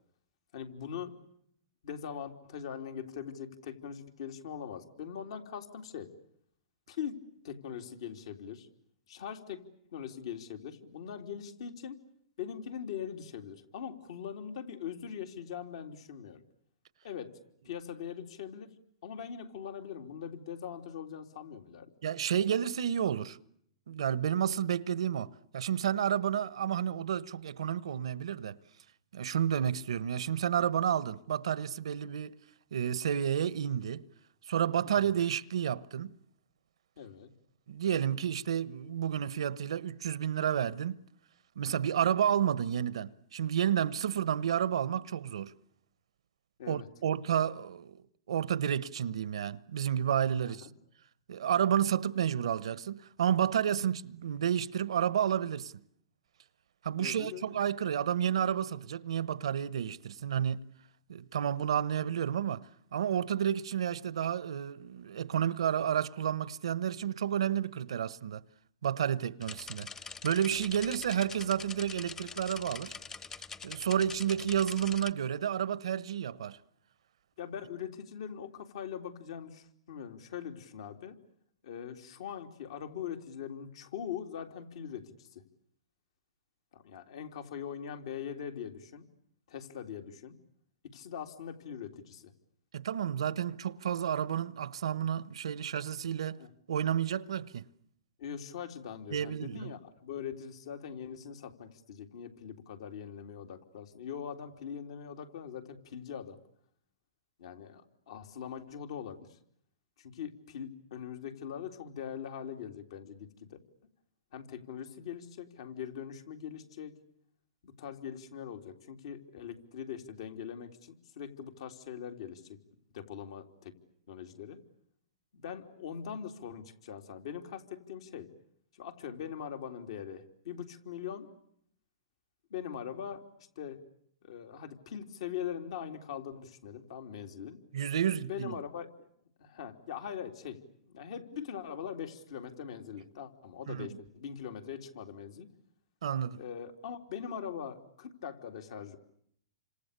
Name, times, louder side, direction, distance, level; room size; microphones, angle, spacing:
voice 1, 0.5-1.1 1.8-6.1 6.9-8.7 9.1-9.6 9.9-12.0 12.4-16.4 17.0-17.3 17.6-18.7 19.0-21.9 34.8-35.1 37.0-37.3 41.7-42.0 46.6-46.9 50.5-50.7 56.9-57.5 77.4-81.2 81.6-85.4 86.7-89.1 89.5-90.4 90.9-92.3 96.4-96.5 98.2-106.4 107.4-109.2 110.0-113.6 114.3-117.0 117.6-122.6 122.9-123.7 124.1-124.6 125.3-128.3 128.8-131.3 132.5-133.8 134.2-137.6 138.3-138.9 139.4-140.6 140.9-145.5 146.4-149.0, left 8 dB, 70° left, 3.6 m, -42 dB
voice 2, 22.0-23.4 23.9-28.6 29.1-32.4 32.7-34.0 34.5-36.2 37.7-41.0 41.6-45.5 46.6-48.0 48.3-50.7 51.3-55.8 56.8-60.6 61.1-68.4 68.8-69.9 70.2-72.9 73.6-76.6 92.7-96.4 96.7-97.7 99.1-99.7 137.7-138.6 143.7-144.0 146.0-146.4, right 9 dB, 80° right, 1.1 m, -31 dB
sound 1, 69.4-75.1, left 5 dB, 15° left, 1.0 m, -44 dB
30.0 x 26.5 x 6.9 m
hypercardioid pair, 130°, 3 cm